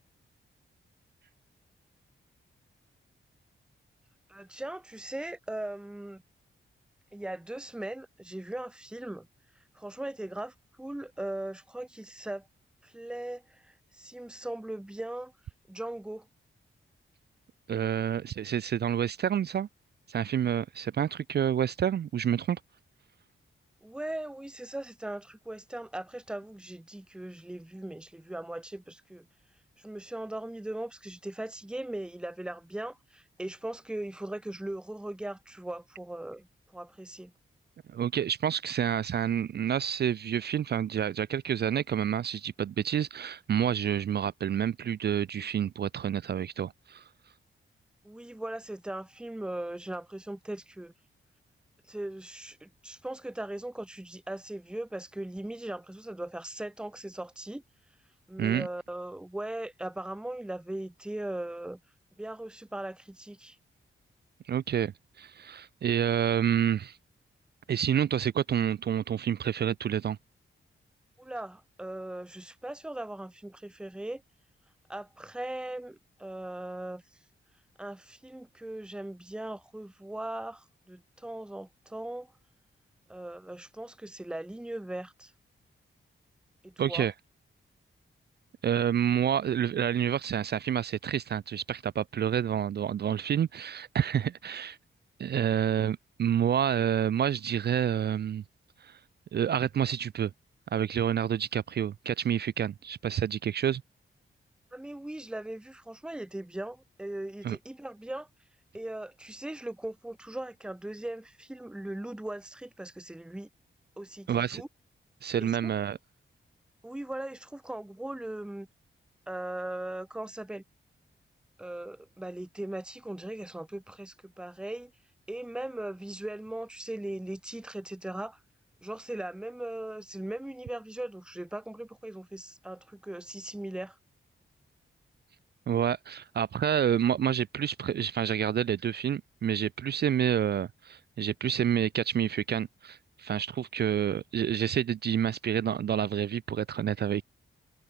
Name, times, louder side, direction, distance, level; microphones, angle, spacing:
voice 1, 4.3-6.2 7.1-9.3 9.7-12.5 12.8-15.3 15.7-16.3 23.8-29.3 29.8-36.5 36.7-37.3 48.0-50.9 51.9-57.6 58.3-61.8 62.2-63.6 71.2-74.2 74.9-77.0 77.8-82.3 83.1-85.3 86.6-87.1 104.7-108.3 108.7-113.5 114.0-114.7 115.4-115.5 116.8-118.7 119.3-120.6 121.6-124.9 125.3-128.4 128.8-134.0, right 1 dB, 5° right, 0.7 m, -39 dB
voice 2, 17.7-19.7 20.1-22.6 37.9-47.1 58.4-58.7 64.5-67.0 67.7-70.2 86.8-87.1 88.6-94.8 95.2-98.4 98.8-99.0 99.3-100.3 100.7-103.8 107.4-107.6 114.3-114.6 115.2-116.0 135.7-147.2, right 9 dB, 55° right, 0.4 m, -28 dB
wide cardioid pair, 125°, 21 cm